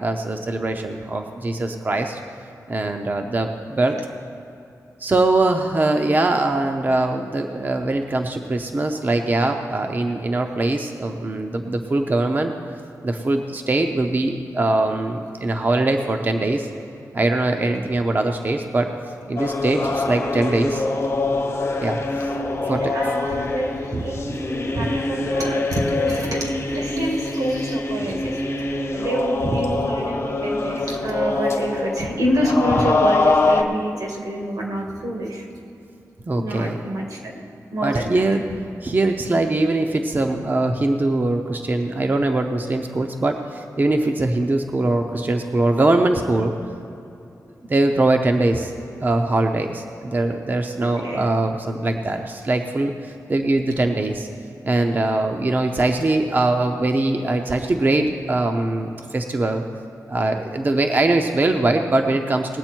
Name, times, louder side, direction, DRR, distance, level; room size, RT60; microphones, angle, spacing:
voice 1, 0.0-2.2 2.7-4.0 5.0-12.5 13.0-16.7 17.1-18.9 19.3-20.9 21.8-22.3 22.7-23.0 23.9-24.4 24.7-24.9 29.4-29.8 36.3-36.8 37.8-38.4 38.8-46.5 47.7-48.7 49.0-54.3 54.7-59.6 60.1-62.6, right 2 dB, 30° right, 4 dB, 0.6 m, -22 dB
sound 1, 19.4-33.6, left 3 dB, 50° left, 1.2 m, -24 dB
voice 2, 20.4-20.9 22.6-23.7 24.0-28.4 28.9-35.4 36.3-37.3 37.7-38.1 50.8-51.2, equal, 85° right, -1 dB, 2.3 m, -27 dB
19.5 x 8.0 x 4.5 m, 2.7 s
wide cardioid pair, 120°, 6 cm